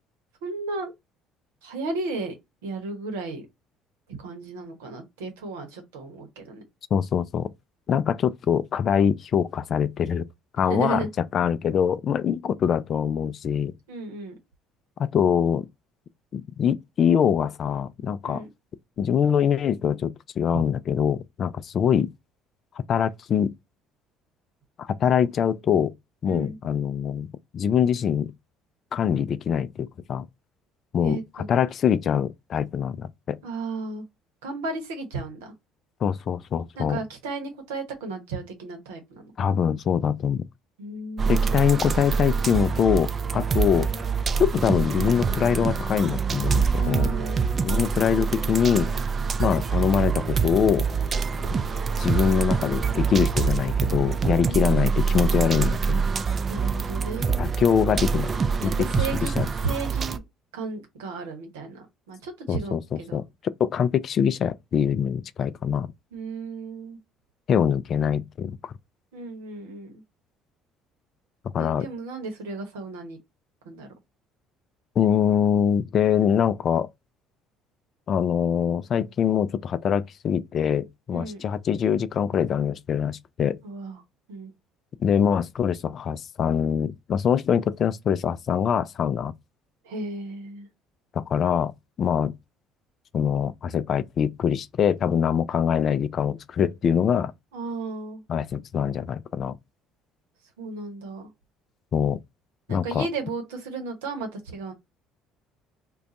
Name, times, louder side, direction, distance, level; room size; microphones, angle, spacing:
voice 1, 0.4-0.9 1.6-2.3 2.6-3.4 4.2-6.6 10.7-11.1 13.9-14.3 18.2-18.5 26.3-26.6 31.0-31.5 33.4-34.0 34.4-35.5 36.8-39.3 40.8-41.5 46.8-47.4 54.4-54.9 56.5-57.3 58.6-59.3 59.6-60.2 60.5-63.2 66.1-67.0 69.1-69.9 71.6-73.2 73.6-73.9 81.1-81.4 83.6-84.0 84.3-84.5 89.8-90.7 97.5-98.2 100.6-101.3 102.7-104.7, right 3 dB, 80° right, 0.9 m, -34 dB
voice 2, 6.9-7.5 7.9-10.3 10.6-13.7 15.0-15.7 16.3-18.4 19.0-22.1 22.9-23.5 24.8-25.9 26.2-28.3 28.9-30.3 30.9-33.4 36.0-37.0 39.4-40.5 41.3-43.9 44.4-47.1 47.6-48.9 49.4-50.9 52.0-56.0 57.4-58.3 58.6-58.9 59.4-59.5 62.5-63.2 63.6-65.9 67.5-68.7 71.5-71.9 75.0-76.9 78.1-83.6 85.0-89.3 91.1-91.7 92.0-92.3 93.1-97.3 98.3-99.6 101.9-102.2 102.7-103.1, left 8 dB, 50° left, 0.3 m, -24 dB
sound 1, 41.2-60.2, right 5 dB, 40° right, 0.4 m, -25 dB
2.5 x 2.2 x 4.0 m
hypercardioid pair, 60°, 0 cm